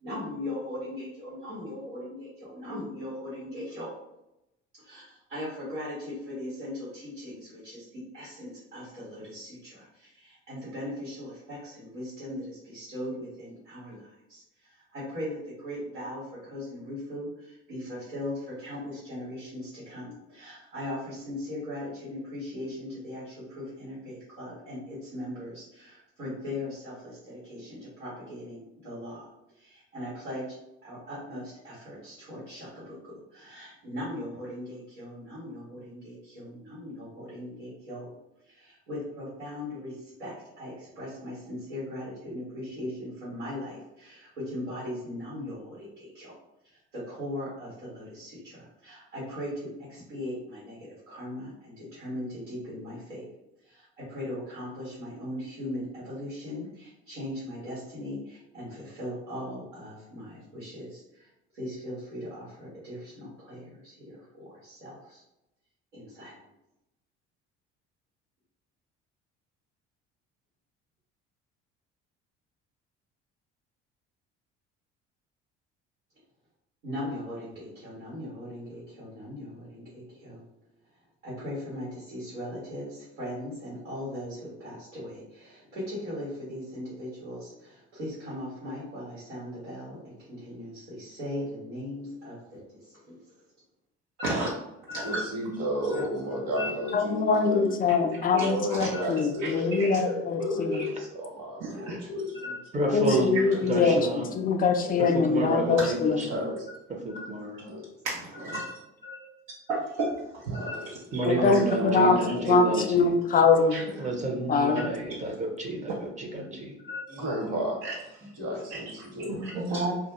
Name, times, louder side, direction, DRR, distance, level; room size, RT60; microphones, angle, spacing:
voice 1, 0.0-3.9 4.8-29.3 29.5-30.4 30.8-38.1 38.5-46.3 46.7-53.2 53.6-61.3 61.5-64.3 64.6-65.2 65.9-66.4 76.8-80.4 81.2-93.2 94.2-94.6 94.9-95.2 95.9-96.0 96.3-96.7 98.9-99.0 102.3-102.6 107.1-107.4 108.5-108.7 109.0-109.2 110.5-110.9 114.7-114.9 116.4-117.0 119.5-119.6, left 1 dB, 90° right, -9 dB, 1.0 m, -39 dB
voice 2, 95.0-97.7 98.0-102.4 103.4-104.3 104.8-105.8 106.2-106.6 107.6-107.9 108.4-108.5 110.5-110.8 111.1-113.0 117.1-117.8 118.2-119.4, equal, 45° right, -1 dB, 1.1 m, -33 dB
voice 3, 96.9-100.9 102.9-104.1 104.3-106.2 111.3-113.9 114.5-114.9, left 4 dB, 25° left, 5 dB, 0.4 m, -24 dB
voice 4, 98.3-98.9 99.8-100.0 101.6-102.0 103.1-103.4 105.8-105.9 108.0-108.6 109.7-109.8 110.0-110.5 113.7-113.8 117.8-118.0 118.7-118.8 119.3-120.0, right 2 dB, 75° right, -4 dB, 0.6 m, -32 dB
voice 5, 102.7-103.3 103.6-104.2 105.0-106.5 107.0-107.5 111.1-113.1 114.0-116.7, right 2 dB, 20° right, 1 dB, 0.6 m, -30 dB
2.2 x 2.1 x 2.9 m, 0.88 s
hypercardioid pair, 60°, 34 cm